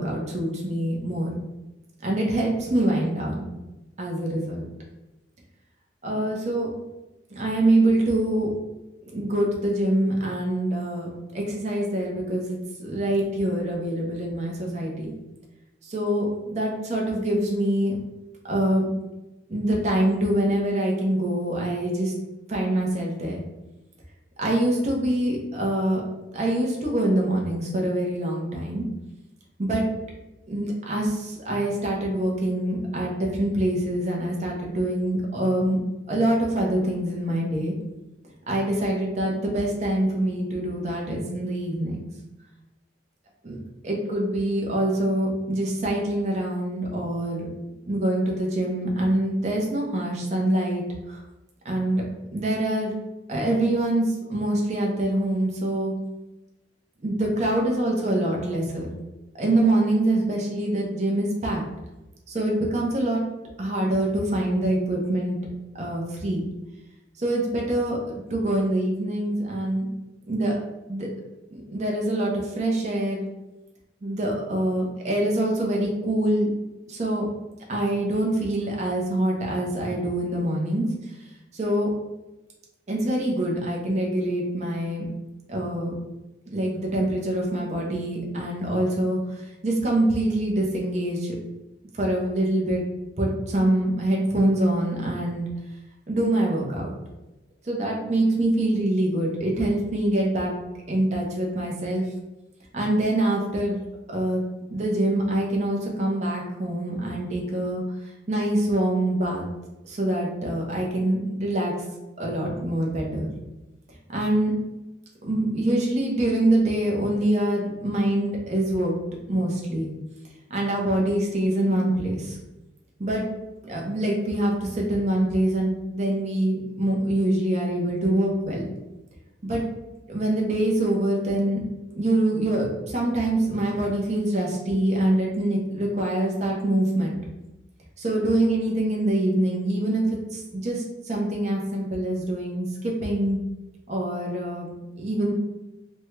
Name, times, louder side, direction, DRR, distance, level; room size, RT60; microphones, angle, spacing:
voice 1, 0.0-1.3 2.0-3.4 4.0-4.7 6.0-6.7 7.4-8.5 9.1-15.1 15.8-18.0 18.4-18.9 19.5-22.1 22.5-23.4 24.4-26.0 26.3-28.8 29.6-29.8 30.5-35.8 36.1-37.7 38.5-42.0 43.4-43.6 43.8-47.5 47.9-50.8 51.1-51.2 51.6-52.0 52.3-53.0 53.3-55.9 57.0-58.9 59.3-61.6 62.3-63.2 63.6-65.4 65.7-66.5 67.2-68.0 68.3-69.9 70.3-70.6 70.9-71.1 71.5-73.2 74.0-76.5 76.9-77.3 77.7-80.9 81.5-81.9 82.9-85.1 85.5-85.9 86.5-91.3 91.9-92.8 93.2-95.5 96.1-96.9 97.6-100.5 100.9-102.0 102.7-103.8 104.1-104.4 104.7-107.8 108.3-109.4 109.8-111.7 112.2-113.3 114.1-114.5 115.2-119.0 119.3-119.9 120.5-122.4 123.0-123.2 123.6-128.7 129.4-129.6 130.1-131.6 132.0-137.2 138.0-143.4 143.9-144.7 145.0-145.3, right 1 dB, 35° right, -2 dB, 0.6 m, -25 dB
3.4 x 2.2 x 3.2 m, 1.0 s
head